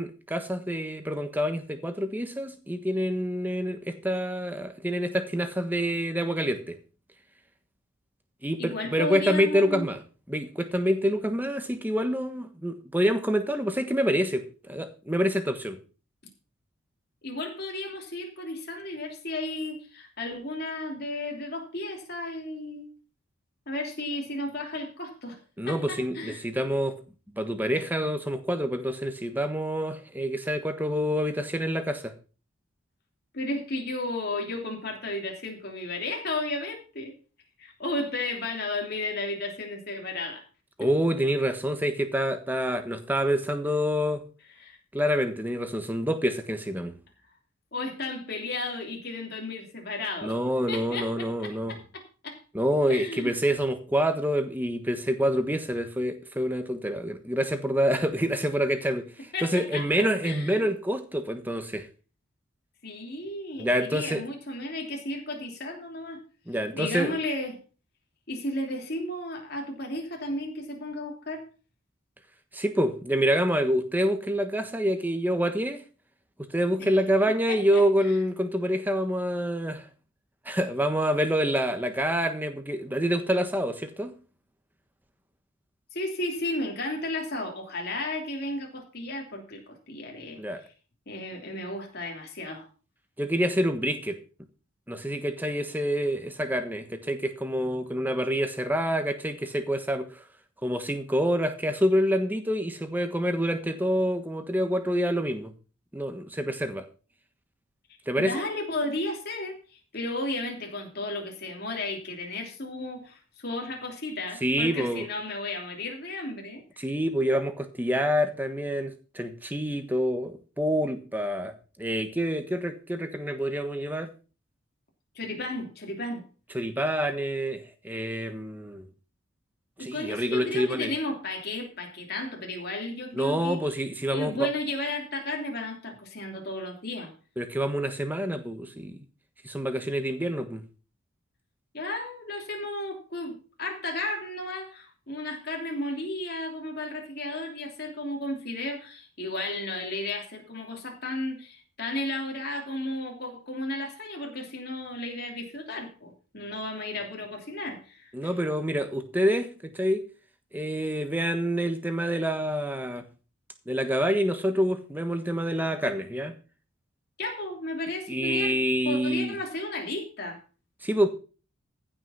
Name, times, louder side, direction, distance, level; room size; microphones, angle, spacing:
voice 1, 0.0-6.8 8.4-10.0 10.3-15.8 25.6-27.0 27.3-32.1 40.8-44.2 44.9-47.0 50.2-51.8 52.5-61.9 63.6-64.2 66.5-67.2 72.5-75.8 76.5-79.9 80.4-84.1 90.4-90.6 93.2-94.2 94.9-100.2 100.6-105.5 105.9-106.8 108.1-108.5 114.4-115.0 116.8-121.5 121.8-124.1 126.5-128.9 129.8-130.9 133.1-134.5 137.4-139.0 139.4-140.6 158.1-160.0 160.5-163.0 163.7-166.3 168.1-169.3 170.8-171.1, equal, 10° right, 1.3 m, -27 dB
voice 2, 8.6-9.8 17.2-22.9 23.7-25.4 25.7-26.4 33.3-37.1 37.6-40.4 44.6-44.8 47.7-50.3 50.7-52.4 52.9-53.4 59.3-60.6 62.8-66.2 66.7-67.5 68.3-71.4 76.8-76.9 77.5-77.8 85.9-89.6 89.9-90.4 91.1-92.7 108.2-116.6 125.1-126.2 129.8-133.7 134.1-137.1 141.7-158.3 167.2-168.6 168.8-170.4, left 2 dB, 45° left, 3.1 m, -34 dB
15.0 x 6.3 x 5.7 m
head